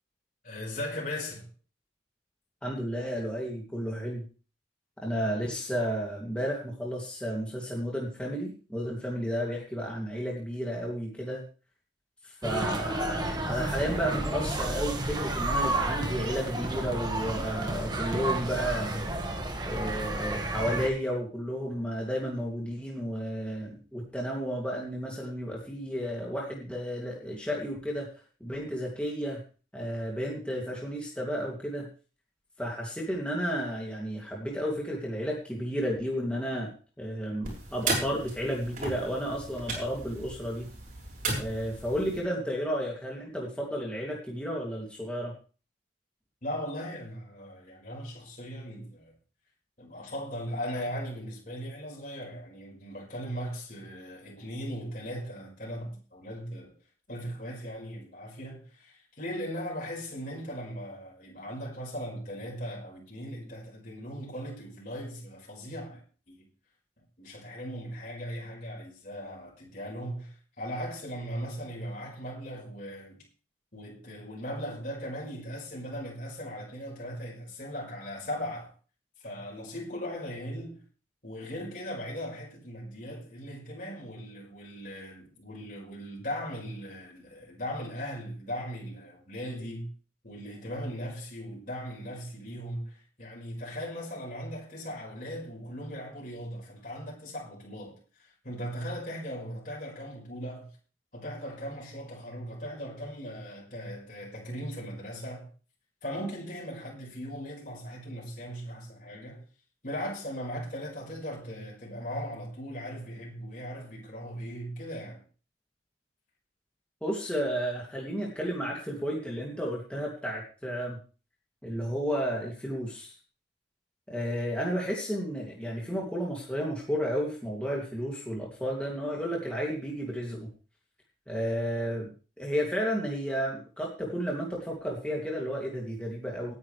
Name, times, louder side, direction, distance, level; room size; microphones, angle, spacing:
voice 1, 0.4-1.5 46.4-49.1 49.8-56.7 57.1-66.4 67.2-73.2 73.7-78.7 79.2-80.8 81.2-89.9 90.2-100.7 101.1-105.5 106.0-109.4 109.8-115.2, equal, 45° left, 5.1 m, -38 dB
voice 2, 2.6-4.2 5.0-11.4 12.2-19.0 19.6-28.1 28.4-29.4 29.7-31.8 32.6-36.7 37.0-40.7 41.4-45.3 117.0-121.0 121.6-123.1 124.1-130.5 131.3-132.1 132.4-136.5, equal, 5° left, 2.6 m, -32 dB
sound 1, 12.4-20.9, right 1 dB, 25° right, 1.7 m, -31 dB
sound 2, 37.4-42.2, right 2 dB, 45° right, 5.7 m, -35 dB
19.0 x 9.8 x 3.3 m
head